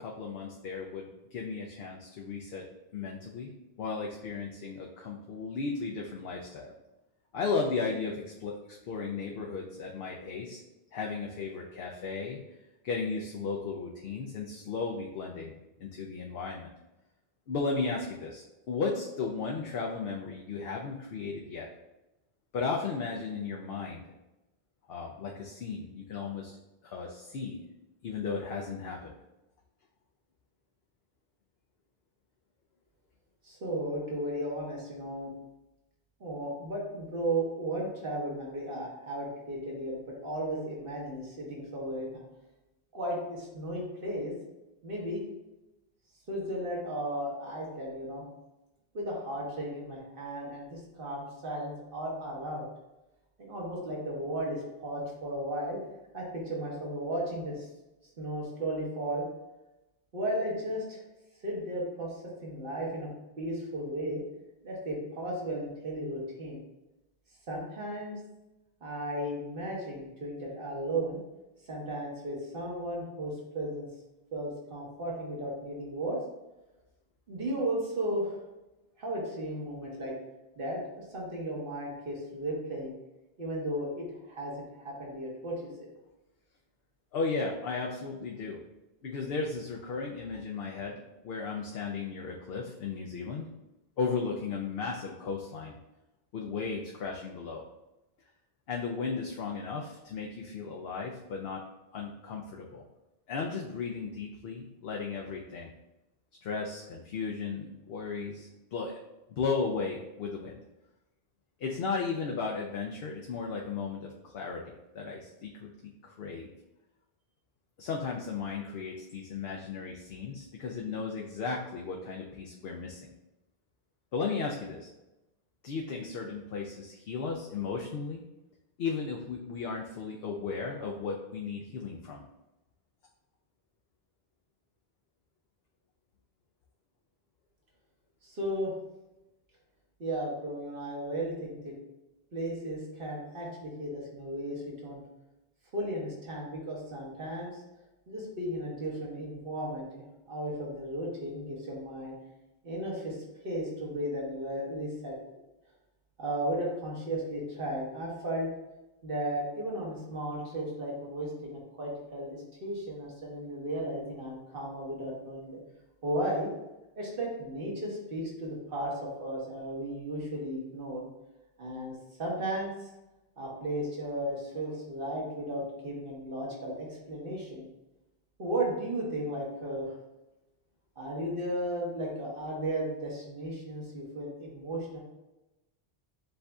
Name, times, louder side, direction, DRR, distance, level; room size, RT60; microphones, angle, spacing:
voice 1, 0.0-2.7 2.9-3.5 3.8-6.7 7.3-10.6 10.9-12.4 12.8-16.7 17.5-21.7 22.5-24.1 24.9-26.5 26.8-27.6 28.0-29.2 87.1-88.6 89.0-93.5 94.0-95.8 96.3-97.6 98.7-101.6 101.9-102.8 103.3-105.7 106.4-109.0 109.3-110.6 111.6-115.7 116.0-116.5 117.8-123.1 124.1-124.9 125.6-128.2 128.8-132.2, left 4 dB, 70° left, -1 dB, 0.8 m, -35 dB
voice 2, 33.4-35.3 36.2-42.2 42.9-44.3 44.8-45.2 46.3-48.2 48.9-52.6 53.4-55.8 56.1-57.7 58.2-59.2 60.1-61.0 61.4-63.1 63.4-64.2 64.6-66.6 67.5-68.2 68.8-71.2 71.6-73.9 74.3-76.2 77.3-78.4 79.0-80.1 80.6-82.9 83.4-85.7 138.2-138.7 140.0-141.7 142.3-145.0 145.7-147.6 148.1-152.1 152.6-155.4 156.2-158.5 159.0-165.6 166.0-166.5 166.9-168.9 169.2-171.0 171.6-172.9 173.4-177.7 178.4-179.9 181.0-185.0, right 1 dB, 60° right, -3 dB, 1.4 m, -35 dB
7.7 x 2.6 x 2.3 m, 0.99 s
omnidirectional pair, 1.1 m